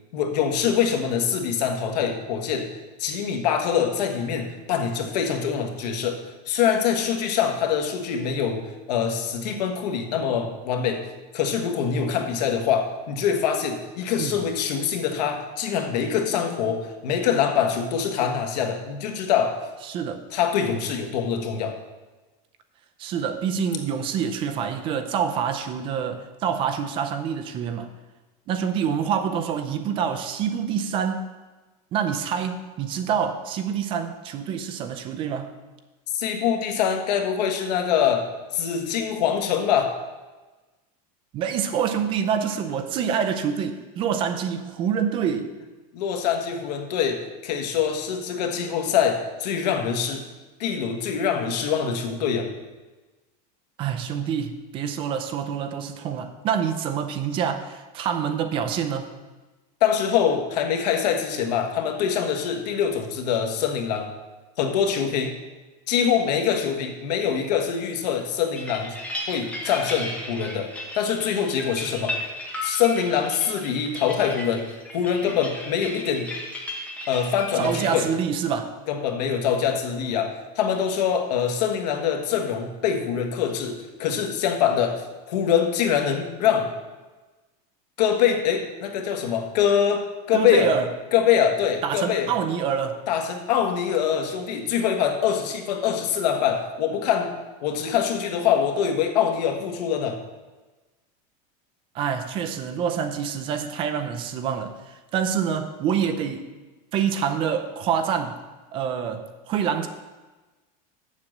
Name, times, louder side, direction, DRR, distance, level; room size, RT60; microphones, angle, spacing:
voice 1, 0.1-2.7 3.0-6.2 6.4-11.0 11.3-19.6 20.3-21.8 36.1-38.3 38.5-40.0 45.9-50.2 50.6-52.5 59.8-64.1 64.6-65.4 65.9-68.9 69.3-70.7 70.9-72.2 72.6-74.6 74.9-76.3 77.1-78.1 78.9-86.7 88.0-90.7 91.1-92.3 93.1-97.3 97.6-100.2, left 8 dB, 80° left, 5 dB, 1.5 m, -24 dB
voice 2, 19.8-20.2 23.0-27.9 28.5-31.3 31.9-35.5 41.3-45.5 53.8-59.1 77.6-78.8 90.3-90.9 91.8-93.0 101.9-106.5 106.9-108.4 108.7-109.9, right 7 dB, 25° right, 7 dB, 0.5 m, -26 dB
sound 1, 68.6-78.0, left 1 dB, 5° left, 1.1 m, -35 dB
7.3 x 7.3 x 6.5 m, 1.2 s
supercardioid pair, 180°, 21 cm